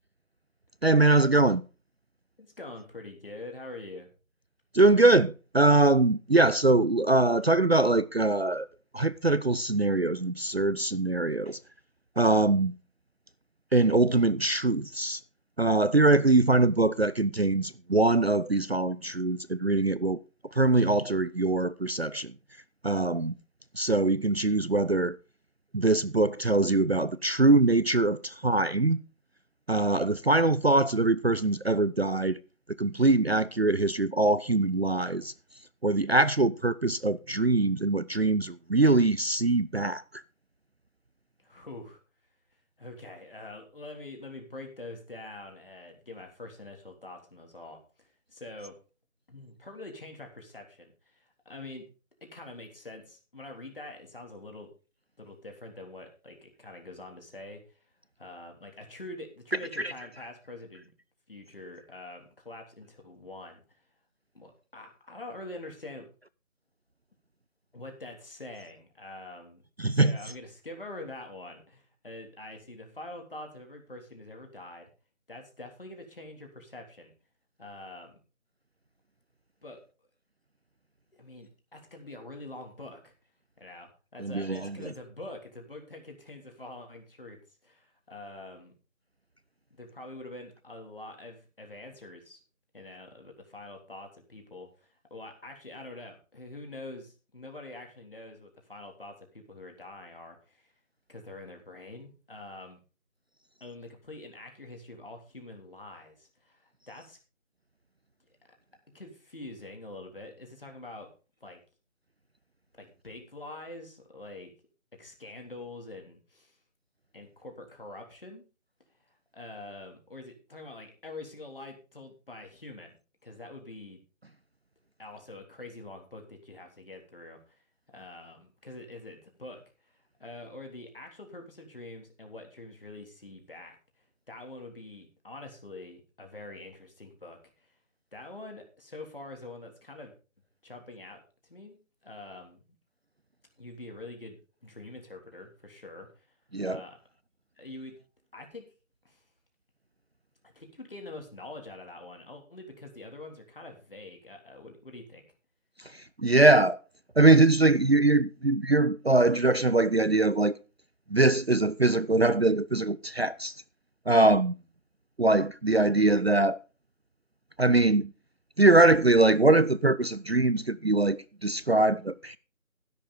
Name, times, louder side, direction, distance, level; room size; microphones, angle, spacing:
voice 1, 0.8-1.6 4.7-8.7 8.9-11.6 12.2-12.7 13.7-15.2 15.6-20.2 20.5-22.3 22.8-23.3 23.7-25.2 25.7-29.0 29.7-32.4 32.8-35.3 35.8-40.0 59.8-59.9 69.8-70.2 84.2-84.9 146.5-146.8 155.9-156.8 157.2-160.5 161.1-163.5 164.1-164.5 165.2-166.6 167.6-168.1 168.6-172.4, right 2 dB, 55° right, 0.4 m, -23 dB
voice 2, 2.4-4.1 41.4-42.0 42.8-47.8 48.3-48.8 49.3-51.8 52.2-54.7 55.2-57.6 58.2-60.9 61.3-63.6 64.3-66.1 67.7-74.9 75.3-77.1 77.6-78.2 79.6-79.8 81.1-83.1 83.6-88.7 89.8-92.4 92.7-100.7 101.1-102.8 103.6-107.2 108.9-111.1 111.4-111.6 112.7-114.5 115.0-116.6 117.1-118.4 119.3-123.0 123.2-124.0 125.0-127.6 127.9-129.9 130.2-133.8 134.3-137.7 138.1-140.1 140.6-141.8 142.0-142.6 143.6-146.3 146.6-147.0 147.6-147.9 148.3-148.6 149.0-149.2 150.4-155.3, left 2 dB, 45° left, 3.4 m, -45 dB
12.5 x 10.5 x 3.8 m
figure-of-eight pair, 175°, 39 cm